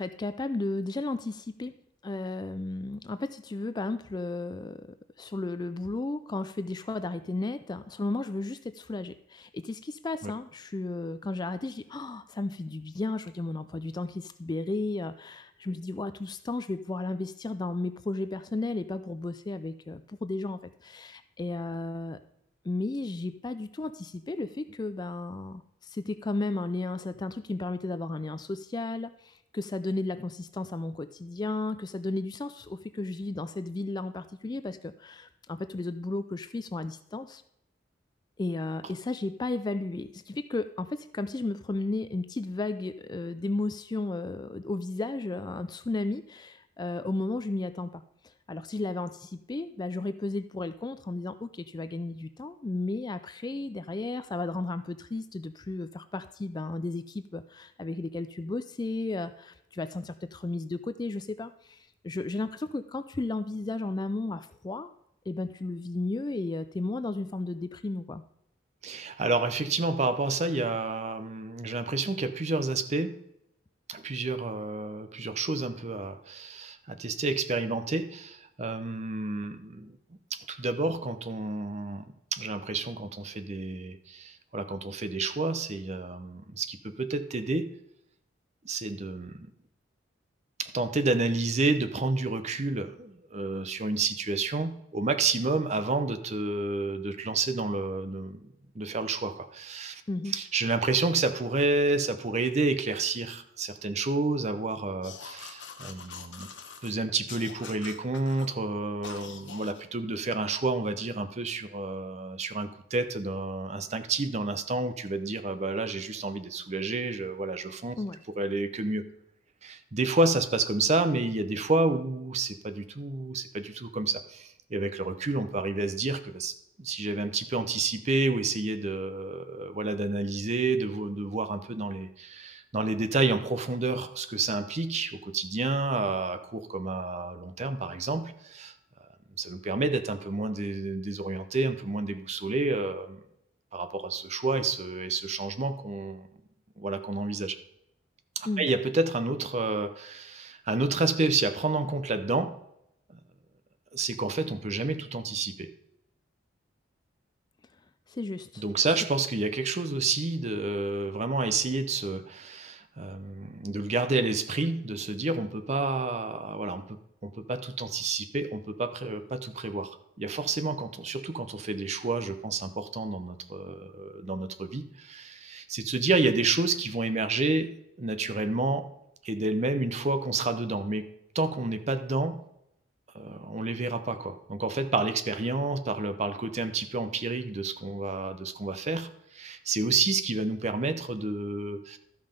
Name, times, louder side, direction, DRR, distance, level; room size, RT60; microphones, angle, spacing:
voice 1, 0.0-1.7 2.0-4.8 5.2-22.2 22.6-37.4 38.4-64.9 65.3-68.2 100.1-100.3 118.0-118.2 148.4-148.7 158.1-158.6, left 2 dB, 20° left, 12 dB, 0.3 m, -34 dB
voice 2, 68.8-73.2 73.9-80.0 80.3-82.1 82.3-87.7 88.6-89.4 90.6-100.0 100.3-106.5 106.8-118.0 118.4-119.0 119.6-126.5 126.8-138.7 139.4-143.2 143.7-146.3 146.8-147.6 148.4-152.6 153.1-153.2 153.9-155.7 158.6-178.9 179.2-181.0 181.3-182.4 183.1-192.0, right 3 dB, 35° right, 11 dB, 0.6 m, -30 dB
sound 1, 105.0-106.9 107.3-108.5 109.0-109.8, left 6 dB, 80° left, 1.0 m, -44 dB
12.5 x 5.6 x 5.1 m, 0.79 s
head